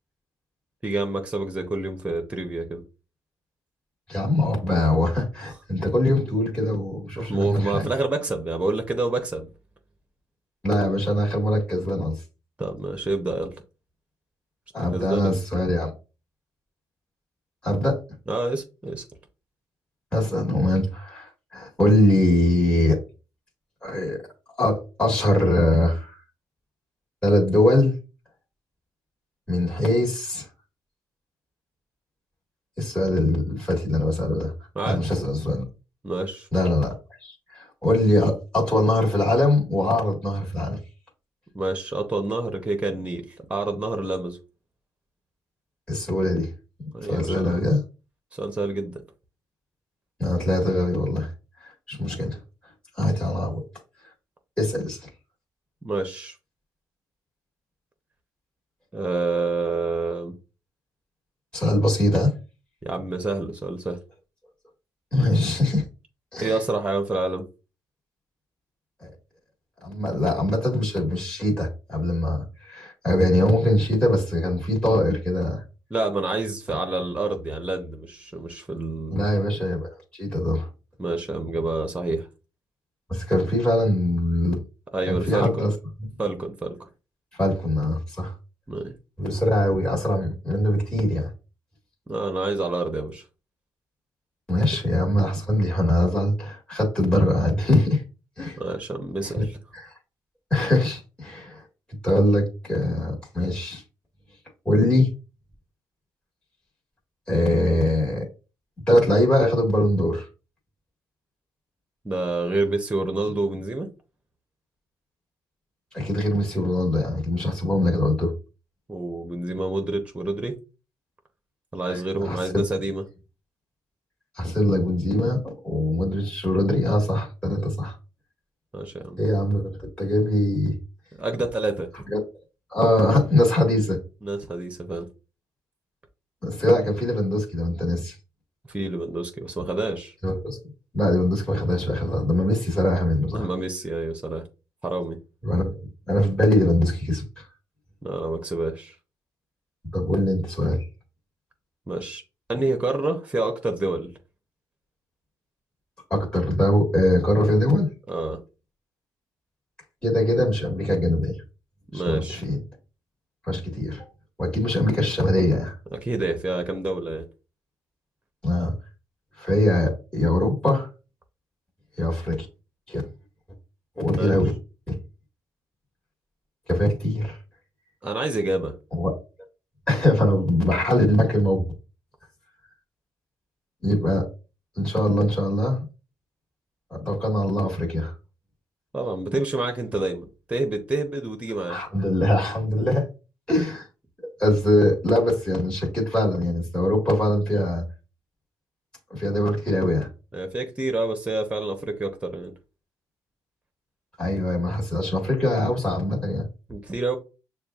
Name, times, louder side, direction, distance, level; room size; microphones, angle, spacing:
voice 1, 0.8-2.8 7.2-9.5 12.6-13.6 14.9-15.4 18.3-19.0 34.7-35.1 36.0-36.5 41.5-44.4 46.9-47.6 48.3-49.0 55.8-56.4 58.9-60.4 62.8-64.0 66.4-67.4 75.9-79.3 81.0-82.3 84.9-85.6 86.2-86.9 88.7-88.9 92.1-93.2 98.6-99.6 112.0-113.9 118.9-120.6 121.7-123.0 128.7-129.2 131.2-131.9 134.2-135.1 138.7-140.1 143.3-144.5 144.8-145.2 148.0-149.0 151.9-152.2 152.5-154.1 158.1-158.4 161.9-162.4 166.0-167.3 174.2-174.4 178.0-178.7 188.9-191.8 200.3-202.5 206.7-207.2, right 2 dB, 15° right, 0.8 m, -28 dB
voice 2, 4.1-7.9 10.6-12.2 14.7-15.9 17.6-18.0 20.1-23.0 23.8-24.2 24.6-26.2 27.2-27.9 29.5-30.5 32.8-34.5 34.8-35.7 36.5-36.9 37.2-40.8 45.9-46.5 47.0-47.8 50.2-51.3 51.6-52.4 53.0-53.6 54.6-55.1 61.5-62.3 65.1-65.8 66.3-66.6 69.0-69.1 69.8-75.6 79.1-80.7 83.1-84.6 85.1-85.7 87.4-88.3 89.2-91.3 94.5-98.0 98.4-98.6 99.2-99.4 99.7-99.9 100.5-101.6 102.0-103.8 104.6-105.1 107.3-108.3 108.9-110.3 115.9-118.3 121.9-122.6 124.3-127.9 129.2-129.7 130.0-130.7 132.1-132.2 132.7-134.0 136.4-138.1 140.2-140.6 140.9-143.5 145.4-145.8 146.1-147.5 149.9-150.9 156.1-157.9 160.0-161.4 161.9-162.6 163.4-164.0 164.4-165.7 168.4-168.7 169.4-170.9 172.0-172.5 172.9-173.0 174.0-174.5 174.9-175.0 176.7-177.4 178.9-179.1 179.9-181.7 183.8-184.3 184.8-185.8 186.9-188.1 191.7-193.1 193.5-193.9 194.4-197.8 199.1-200.1 204.2-206.5, left 1 dB, 15° left, 1.7 m, -22 dB
6.5 x 2.3 x 2.4 m
cardioid pair, 75°, 8 cm